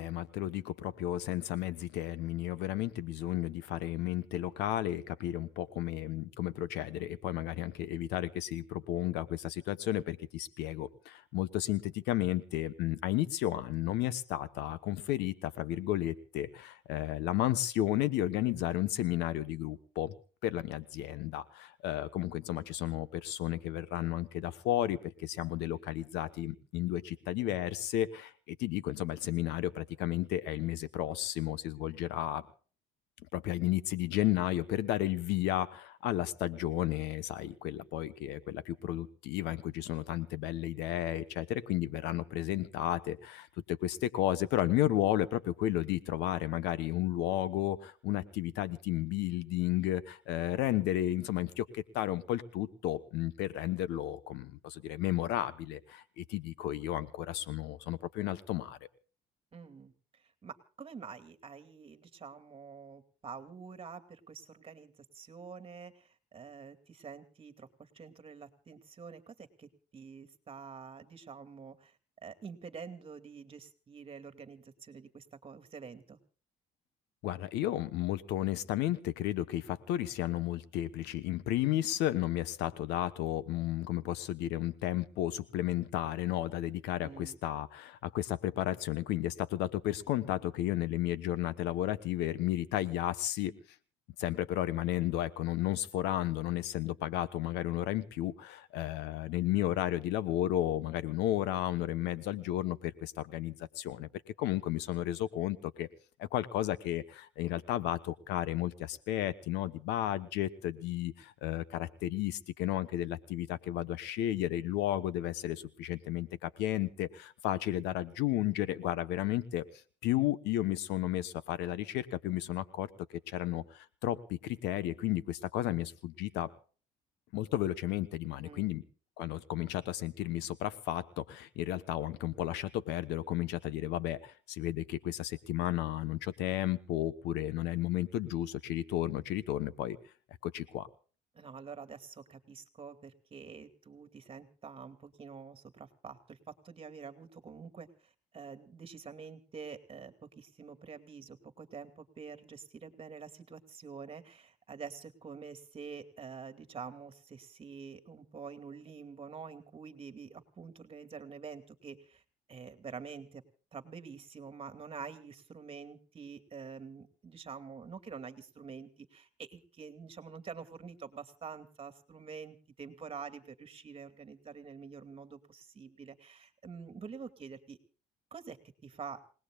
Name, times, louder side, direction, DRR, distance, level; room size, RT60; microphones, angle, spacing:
voice 1, 0.0-20.1 20.4-32.5 33.3-58.8 77.2-93.5 94.2-104.1 104.4-105.9 106.2-119.6 120.0-122.9 123.3-126.5 127.3-128.8 129.2-140.0 140.4-140.9, left 13 dB, 90° left, 15 dB, 1.1 m, -33 dB
voice 2, 59.5-72.0 72.2-76.2 87.0-87.4 128.4-128.7 141.3-162.2 162.5-163.4 163.7-177.8 178.3-179.2, right 6 dB, 35° right, 9 dB, 2.4 m, -47 dB
28.0 x 19.0 x 2.4 m, 0.40 s
cardioid pair, 110°, 17 cm